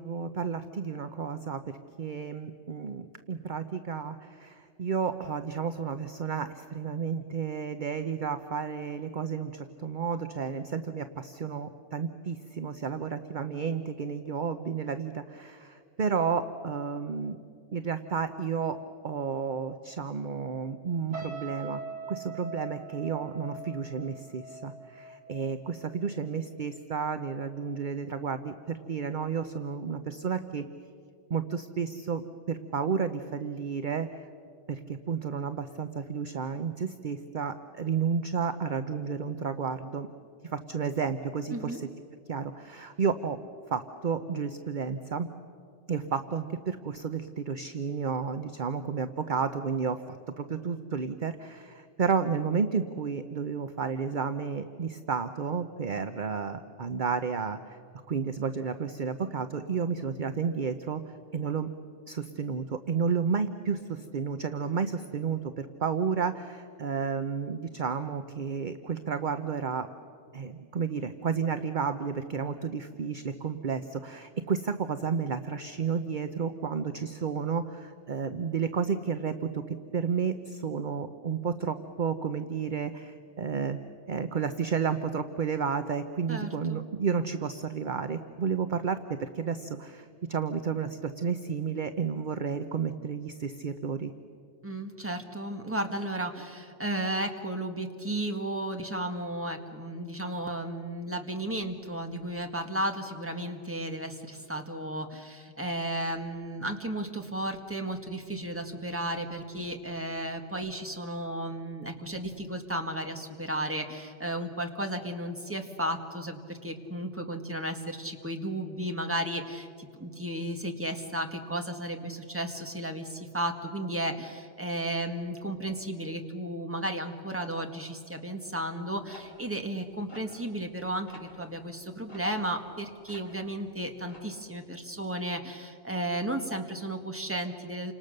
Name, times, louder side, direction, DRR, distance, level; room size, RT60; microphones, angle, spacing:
voice 1, 0.0-1.6 2.0-17.4 17.7-18.7 19.0-21.8 22.1-30.7 31.3-34.1 34.7-40.1 40.4-41.9 42.3-43.4 43.7-45.3 45.9-57.8 58.1-61.0 61.3-61.7 62.1-69.9 70.3-79.6 79.9-83.8 84.1-94.1, right 6 dB, 45° right, 9 dB, 0.9 m, -32 dB
sound 1, 21.1-26.4 26.7-27.0, right 3 dB, 80° right, 3.8 m, -42 dB
voice 2, 41.5-41.8 86.3-86.8 94.6-137.9, right 1 dB, 10° right, 4 dB, 1.8 m, -34 dB
sound 2, 129.1-130.8 131.1-131.4 132.1-133.5 133.8-134.4, left 2 dB, 55° left, 5.5 m, -51 dB
30.0 x 26.5 x 6.6 m, 2.4 s
omnidirectional pair, 1.2 m